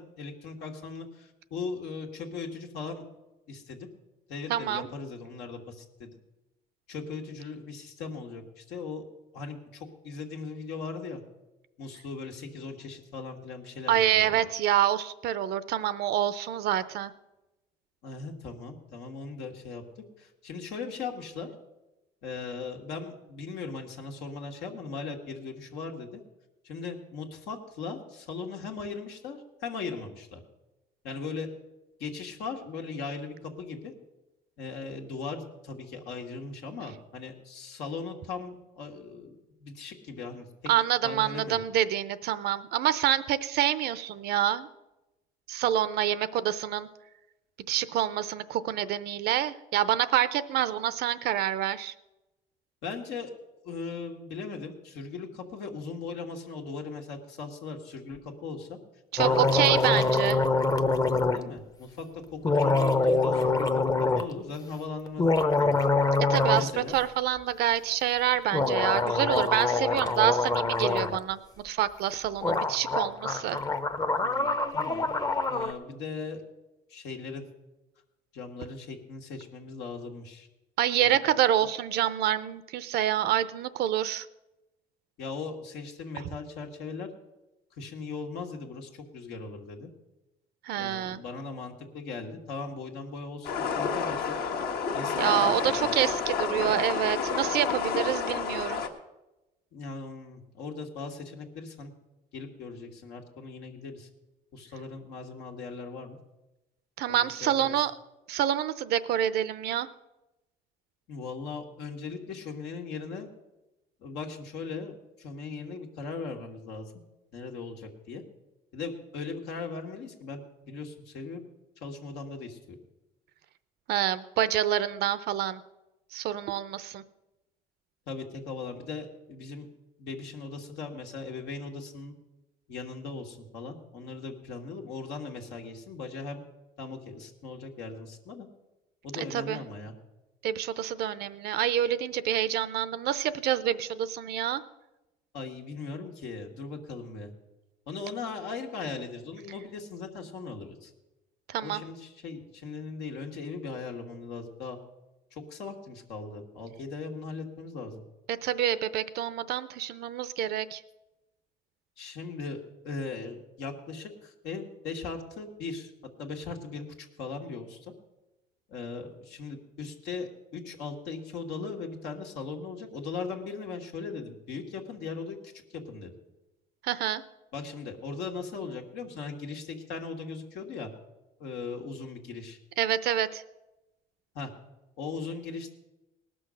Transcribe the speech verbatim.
elektronik aksamlı bu e, çöp öğütücü falan istedim. Devlet tamam. yaparız dedi. Onlar da basit dedi. Çöp öğütücülü bir sistem olacak işte. O hani çok izlediğimiz video vardı ya. Musluğu böyle sekiz on çeşit falan filan bir şeyler. Ay evet ya, o süper olur. Tamam, o olsun zaten. Aha, tamam tamam, onu da şey yaptık. Şimdi şöyle bir şey yapmışlar. Ee, ben bilmiyorum, hani sana sormadan şey yapmadım, hala geri dönüşü var dedi. Şimdi mutfakla salonu hem ayırmışlar hem ayırmamışlar. Yani böyle geçiş var, böyle yaylı bir kapı gibi. Ee, duvar tabii ki ayrılmış ama hani salonu tam bitişik gibi yani. Anladım anladım gibi dediğini, tamam. Ama sen pek sevmiyorsun ya salonla yemek odasının bitişik olmasını koku nedeniyle. Ya bana fark etmez, buna sen karar ver. Bence e, bilemedim. Sürgülü kapı ve uzun boylamasına o duvarı mesela kısaltsalar, sürgülü kapı olsa. Çok okey bence. Değil mi? Mutfakta koku zaten havalandırma. E tabi aspiratör falan da gayet işe yarar bence ya. Güzel olur. Ben seviyorum. Daha samimi geliyor bana mutfakla salonun bitişik olması. Ee, bir de şeylerin, camların şeklini seçmemiz lazımmış. Ay yere kadar olsun camlar mümkünse ya, aydınlık olur. Ya o seçtiğim metal çerçeveler kışın iyi olmaz dedi, burası çok rüzgar alır dedi. He. Ee, bana da mantıklı geldi. Tamam, boydan boya olsun. Ya o da çok eski duruyor, evet. Nasıl yapabiliriz bilmiyorum. Yani orada bazı seçenekleri sen gelip göreceksin. Artık onu yine gideriz. Ustaların malzeme aldığı yerler var mı? Tamam, yani salonu salonu nasıl dekore edelim ya? Vallahi öncelikle şöminenin yerine, bak şimdi şöyle, şöminenin yerine bir karar vermemiz lazım. Nerede olacak diye. Bir de öyle bir karar vermeliyiz ki, ben biliyorsun seviyorum. Çalışma odamda da istiyorum. Ha, bacalarından falan sorun olmasın. Tabii tek havalar. Bir de bizim bebişin odası da mesela ebeveyn odasının yanında olsun falan. Onları da planlayalım. Oradan da mesela geçsin. Baca hem tam okey, ısıtma olacak, yerden ısıtma da. O da e, önemli tabii. Ama ya. Bebiş odası da önemli. Ay öyle deyince bir heyecanlandım. Nasıl yapacağız bebiş odasını ya? Ay bilmiyorum ki. Dur bakalım be. Onu ona ayrı bir hayal ederiz. Onun mobilyasını zaten sonra alırız. Tamam. O şimdi şey, şimdinin değil. Önce evi bir ayarlamamız lazım. Daha çok kısa vaktimiz kaldı. altı yedi aya bunu halletmemiz lazım. E tabii, bebek doğmadan taşınmamız gerek. Şimdi e, yaklaşık ev beş artı bir, hatta beş artı bir buçuk falan diyor usta. E, şimdi üstte üç, altta iki odalı ve bir tane salonlu olacak. Odalardan birini ben şöyle dedim. Büyük yapın, diğer odayı küçük yapın dedim. Bak şimdi orada nasıl olacak biliyor musun? Hani girişte iki tane oda gözüküyordu ya. E, uzun bir giriş. Evet evet. Ha, o uzun giriş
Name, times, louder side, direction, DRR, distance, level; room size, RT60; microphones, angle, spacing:
voice 1, 0.0-3.0 3.5-3.9 4.3-6.2 6.9-9.0 9.3-11.2 11.8-14.4 18.0-19.8 20.2-21.5 22.2-26.2 26.6-30.4 31.0-31.5 32.0-33.9 34.6-40.5 41.0-41.6 52.8-53.3 53.6-58.8 59.2-60.1 61.3-62.1 62.3-65.8 66.5-67.0 74.2-75.1 75.5-76.4 76.9-77.5 78.3-80.5 81.0-81.2 85.2-87.1 87.8-89.9 90.8-94.2 94.9-96.1 99.7-101.9 102.3-104.1 104.5-106.2 107.1-107.8 111.1-113.3 114.0-116.9 117.3-118.2 118.7-121.4 121.8-122.8 128.1-129.7 130.0-132.1 132.7-136.4 136.8-138.5 139.0-139.9 145.3-147.3 147.9-150.9 151.6-154.8 155.3-158.0 162.0-162.6 162.8-165.9 166.2-167.8 168.7-176.1 177.5-180.9 181.4-182.6 184.4-184.5 185.0-185.7, left 4 dB, 85° left, 1 dB, 1.7 m, -39 dB
voice 2, 4.5-4.9 13.9-17.1 40.7-44.7 45.5-46.9 47.7-51.9 59.1-60.4 66.3-73.6 80.8-84.3 90.6-91.2 95.2-98.8 107.0-107.9 108.3-109.9 123.9-125.6 126.1-127.0 139.1-139.6 140.4-144.6 151.5-151.8 158.3-160.8 176.8-177.2 182.8-183.4, right 11 dB, 70° right, 15 dB, 0.6 m, -27 dB
sound 1, 59.2-61.4 62.4-64.3 65.1-66.7 67.0-67.1 68.5-71.2 72.1-72.2 72.4-75.7, left 3 dB, 20° left, 0.7 m, -25 dB
sound 2, 93.4-98.9, left 6 dB, 65° left, 1.3 m, -30 dB
18.5 x 6.2 x 6.4 m, 0.99 s
cardioid pair, 110°, 17 cm